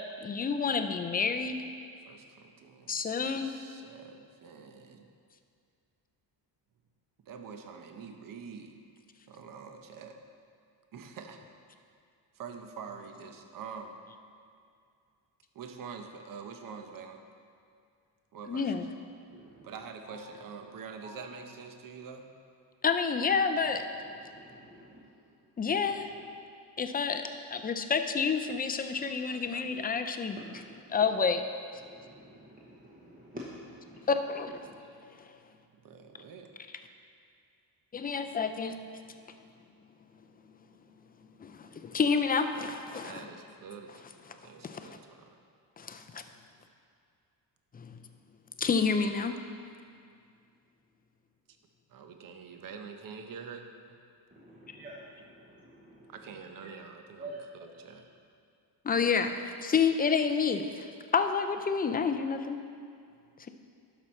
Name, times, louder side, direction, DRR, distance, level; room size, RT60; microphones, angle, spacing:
voice 1, 0.2-1.6 2.9-3.5 18.5-18.9 22.8-23.8 25.6-26.1 26.8-30.4 30.9-31.4 34.1-34.5 37.9-38.8 41.4-43.3 44.6-45.0 45.8-46.2 47.7-48.0 48.6-49.4 58.8-59.4 59.6-60.9 61.1-62.6, left 5 dB, 20° left, 7 dB, 0.4 m, -29 dB
voice 2, 2.1-3.1 3.4-5.1 7.3-8.8 9.3-10.2 10.9-11.4 12.3-14.0 15.5-17.2 18.3-18.7 19.6-22.3 29.3-30.1 35.7-36.5 42.9-44.0 44.4-45.3 51.9-53.6 56.1-57.3 57.8-58.1, right 6 dB, 50° right, 5 dB, 0.8 m, -46 dB
voice 3, 19.3-20.2 21.0-21.2 23.6-26.3 27.1-27.2 29.0-29.1 30.3-31.1 31.7-34.1 34.6-34.8 54.3-56.7 57.2-58.0, right 1 dB, 20° right, -5 dB, 1.0 m, -49 dB
11.5 x 6.2 x 4.3 m, 2.3 s
cardioid pair, 140°, 43 cm